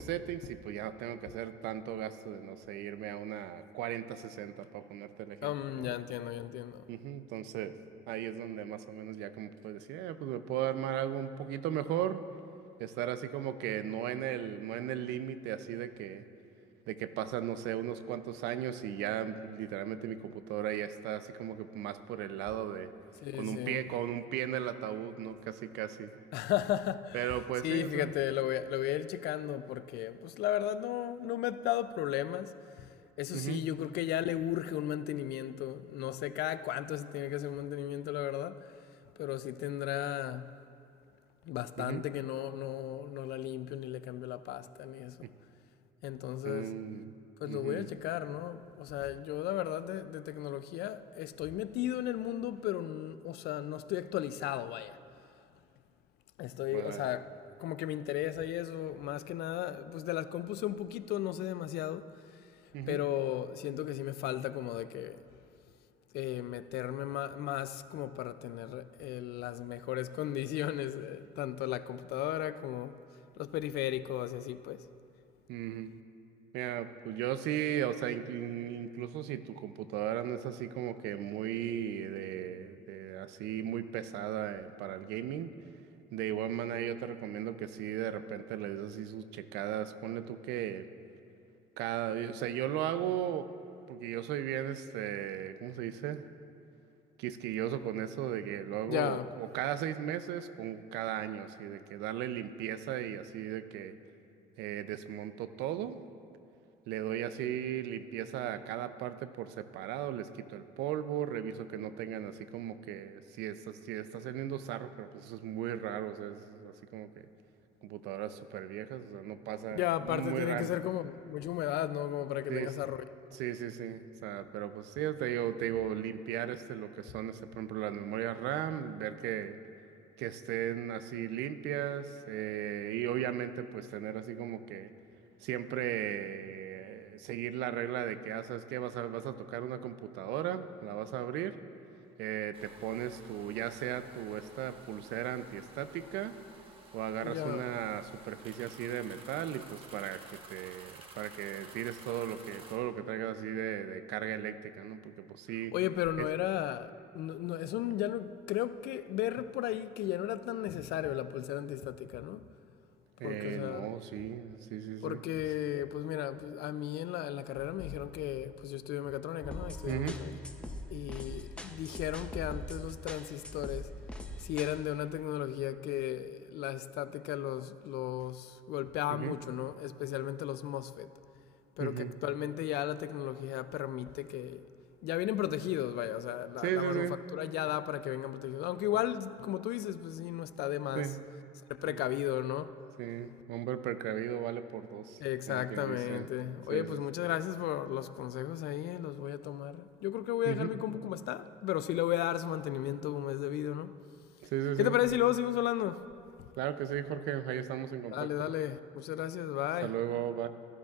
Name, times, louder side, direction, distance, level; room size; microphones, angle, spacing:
voice 1, 0.0-5.9 6.9-7.7 8.1-12.3 12.8-16.2 16.9-22.9 23.4-26.2 27.1-28.1 33.3-33.6 41.8-42.0 46.4-47.1 47.4-47.9 56.7-57.1 62.7-63.0 75.5-75.9 76.5-85.5 86.1-90.9 91.8-93.5 93.9-96.2 97.2-104.0 104.6-106.0 106.9-117.1 117.8-120.7 122.5-122.7 123.3-129.6 130.2-134.9 135.4-141.6 142.2-146.4 146.9-155.7 156.2-156.3 163.2-165.2 169.9-170.2 179.1-179.4 181.8-182.1 186.6-187.2 191.0-191.3 191.9-192.0 193.0-195.2 195.5-196.3 196.7-197.0 200.5-200.7 204.4-205.0 206.6-208.5 209.8-210.5, right 11 dB, 90° right, 0.5 m, -36 dB
voice 2, 5.4-6.8 23.2-23.8 26.3-27.3 27.6-32.9 33.2-38.7 39.2-40.5 41.5-45.2 46.0-46.8 47.4-55.0 56.4-57.3 57.6-62.1 62.9-65.2 66.1-73.0 73.4-74.8 98.9-99.3 119.8-123.0 147.2-147.7 155.7-162.5 163.2-163.9 165.0-170.3 170.9-173.9 174.4-181.1 181.8-184.6 185.0-187.1 187.3-191.1 191.8-192.7 195.2-203.9 204.8-206.1 208.1-209.9, left 13 dB, 75° left, 0.4 m, -35 dB
sound 1, 142.5-152.8, right 3 dB, 30° right, 1.1 m, -53 dB
sound 2, 169.4-174.8, left 1 dB, 5° left, 0.6 m, -42 dB
16.0 x 12.0 x 2.4 m
cardioid pair, 110°, 17 cm